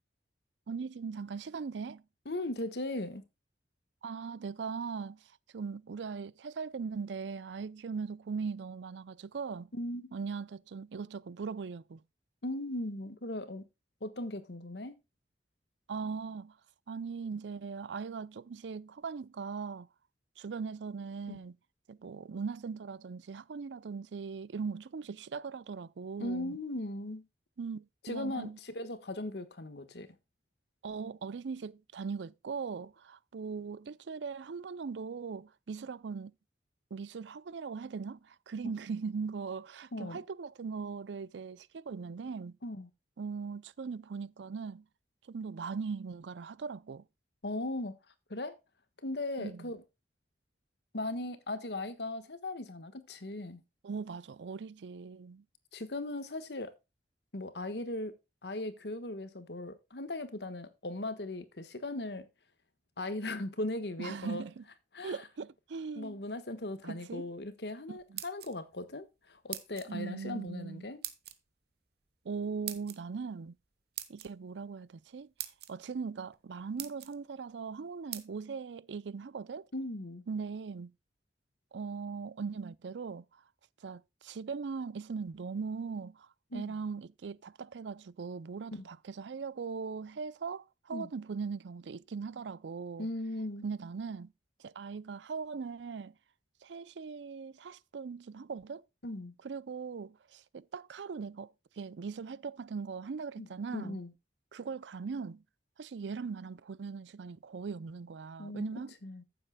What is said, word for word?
언니 지금 잠깐 시간 돼? 응, 되지. 아, 내가 지금 우리 아이 세 살 됐는데 아이 키우면서 고민이 너무 많아가지고 음, 언니한테 좀 이것저것 물어보려고. 음, 그래. 어, 어떤 게 궁금해? 아, 아니 이제 아이가 조금씩 커가니까 주변에서는 이제 뭐 문화센터라든지 학원이라든지 이런 거 조금씩 시작을 하더라고. 음, 음, 지금은 나는 집에서 가정교육 하는 거지. 어, 어린이집 다니고 있고, 뭐, 일주일에 한 번 정도 미술학원, 미술 학원이라고 해야 되나? 그림 그리는 거, 이렇게 어, 활동 같은 거를 이제 시키고 있는데, 어, 어, 주변에 보니까는 좀 더 많이 뭔가를 하더라고. 어, 그래? 근데 음. 그, 많이, 아직 아이가 세 살이잖아, 그치? 어, 맞아. 어리지. 지금은 사실, 뭐, 아이를, 아이의 교육을 위해서 뭘 한다기보다는 엄마들이 그 시간을 아이랑 보내기 위해서 뭐 문화센터도 그치? 다니고 이렇게 하는, 하는 것 같거든? 어때, 아이랑 시간 보내는 음, 게? 오, 나는 이게 뭐라고 해야 되지? 어, 지금 그러니까 만으로 삼 세라서 한국 나이 오 세이긴 하거든? 음, 근데 어, 언니 말대로 진짜 집에만 있으면 너무 음, 애랑 있기 답답해가지고 뭐라도 음, 밖에서 하려고 해서 음, 학원을 보내는 경우도 있긴 하더라고. 음. 근데 나는 이제 아이가 학원을 세 시 사십 분쯤 하거든? 음, 그리고 딱 하루 내가 이게 미술 활동 같은 거 한다 음, 그랬잖아. 음. 그걸 가면 사실 얘랑 나랑 보내는 시간이 거의 없는 거야. 어, 왜냐면 그치.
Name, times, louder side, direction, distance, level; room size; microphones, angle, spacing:
voice 1, 0.7-2.0 4.0-9.7 10.1-12.0 15.9-16.6 16.9-19.9 20.4-21.6 21.9-26.6 27.6-28.6 30.8-36.3 36.9-42.6 43.2-44.9 45.3-47.0 49.4-49.7 53.8-55.4 64.0-64.7 65.0-66.2 66.8-67.3 67.9-68.2 69.9-70.9 72.2-73.6 74.1-79.7 80.3-80.9 81.7-83.4 83.8-93.1 93.6-94.3 94.6-96.2 96.6-98.8 99.4-104.0 104.5-105.4 105.8-108.9, right 5 dB, 90° right, 0.5 m, -40 dB
voice 2, 2.2-3.2 9.7-10.1 12.4-13.6 14.0-15.0 21.3-21.4 26.2-27.2 28.0-30.1 39.9-40.2 42.6-42.9 47.4-48.0 48.3-48.6 49.0-49.8 50.9-53.6 55.7-56.7 57.3-58.1 58.4-62.3 63.0-64.4 64.9-65.2 66.0-71.0 79.7-80.2 86.5-86.7 88.7-88.8 90.9-91.1 93.0-93.6 99.0-99.3 103.4-103.5 103.7-104.1 108.4-108.7 109.0-109.2, left 2 dB, 70° left, 1.4 m, -38 dB
sound 1, 67.9-68.8 69.5-69.9 71.0-71.4 72.7-73.0 74.0-74.3 75.0-75.1 75.4-75.7 76.3-76.4 76.8-77.1 78.1-78.3, right 13 dB, 65° right, 1.0 m, -41 dB
14.5 x 7.7 x 2.2 m
head